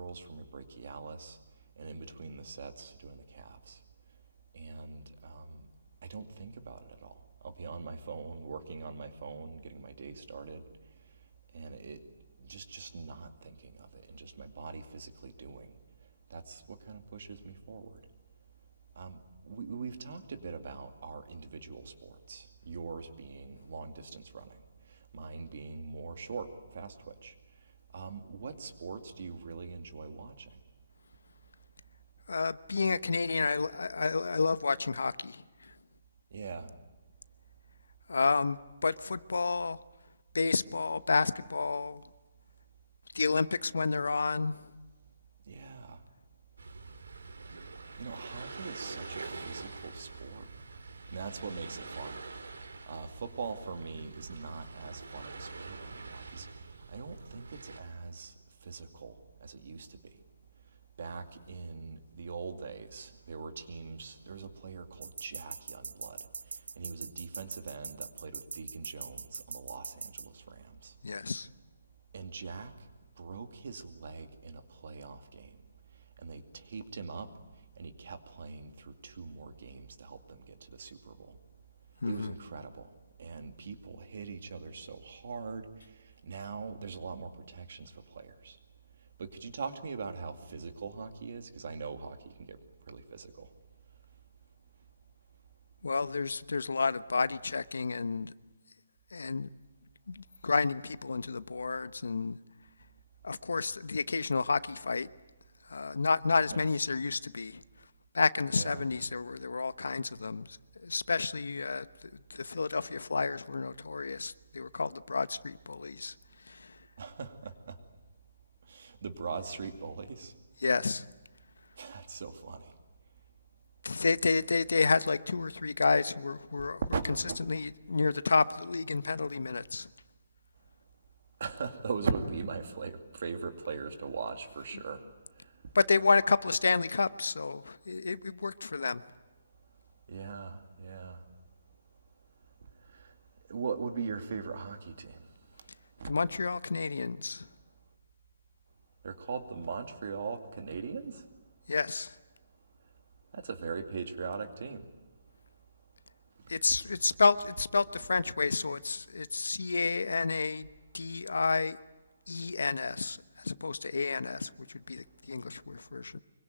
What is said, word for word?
curls from your brachialis, and in between the sets, doing the calves. And um, I don't think about it at all. I'll be on my phone, working on my phone, getting my day started, and it just just not thinking of it, and just my body physically doing. That's what kind of pushes me forward. Um, we, we've talked a bit about our individual sports, yours being long distance running, mine being more short, fast twitch. Um, what sports do you really enjoy watching? Uh, being a Canadian, I, I, I love watching hockey. Yeah. Um, but football, baseball, basketball, the Olympics when they're on. Yeah. You know, hockey is such a physical sport, and that's what makes it fun. Uh, football for me is not as fun of a sport anymore, because I don't think it's as physical as it used to be. Back in the old days, there were teams, there was a player called Jack Youngblood, and he was a defensive end that played with Deacon Jones on the Los Angeles Rams. Yes. And Jack broke his leg in a playoff game, and they taped him up, and he kept playing through two more games to help them get to the Super Bowl. Mm-hmm. It was incredible, and people hit each other so hard. Now there's a lot more protections for players. But could you talk to me about how physical hockey is? Because I know hockey can get really physical. Well, there's there's a lot of body checking and and grinding people into the boards, and of course the occasional hockey fight. Uh, not not as many as there used to be. Back in the seventies, there were there were all kinds of them. Especially uh, the, the Philadelphia Flyers were notorious. They were called the Broad Street Bullies. The Broad Street Bullies? Yes. That's so funny. They, they, they, they had like two or three guys who were, were, were consistently near the top of the league in penalty minutes. Those would be my favorite players to watch for sure. But they won a couple of Stanley Cups, so it, it worked for them. Yeah, yeah. What would be your favorite hockey team? The Montreal Canadiens. They're called the Montreal Canadiens? Yes. That's a very patriotic team. It's it's spelt it's spelt the French way, so it's it's C A N A D I E N S as opposed to A N S, which would be the, the English word version.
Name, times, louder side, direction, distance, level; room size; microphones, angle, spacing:
voice 1, 0.0-1.4 1.8-3.8 4.5-5.6 6.1-7.1 7.4-10.6 11.5-12.0 12.4-15.7 16.3-17.9 19.0-24.6 25.1-26.5 26.7-26.9 27.2-27.3 27.9-30.5 36.3-36.7 45.5-46.0 48.0-50.5 51.1-52.2 52.9-56.5 56.9-58.3 58.6-59.2 59.4-60.0 61.0-66.2 66.8-70.9 72.1-72.7 73.2-75.5 76.2-77.3 77.8-81.4 82.0-82.9 83.2-85.6 86.2-88.6 89.2-92.6 92.9-93.5 106.5-106.6 108.5-108.8 117.0-117.8 118.7-120.3 121.8-122.7 126.9-127.4 131.4-135.0 140.1-141.2 142.9-143.1 143.5-145.3 146.0-146.1 149.0-151.2 153.3-154.8 156.7-156.9, right 5 dB, 40° right, 2.3 m, -41 dB
voice 2, 32.3-35.7 38.1-39.8 40.3-42.0 43.1-44.7 71.0-71.5 82.0-82.3 95.8-98.3 99.1-99.5 100.1-102.4 103.2-105.1 105.7-107.6 108.1-110.6 110.8-116.1 116.5-116.8 119.6-119.7 120.6-121.1 123.8-129.9 134.7-134.8 135.7-139.0 146.1-147.5 151.7-152.2 156.5-160.7 160.9-161.8 162.3-166.2, left 4 dB, 80° left, 1.0 m, -30 dB
sound 1, 46.6-57.8, right 3 dB, 80° right, 3.5 m, -45 dB
sound 2, 65.0-70.3, right 5 dB, 60° right, 0.8 m, -42 dB
25.0 x 23.0 x 9.2 m
hypercardioid pair, 180°, 0 cm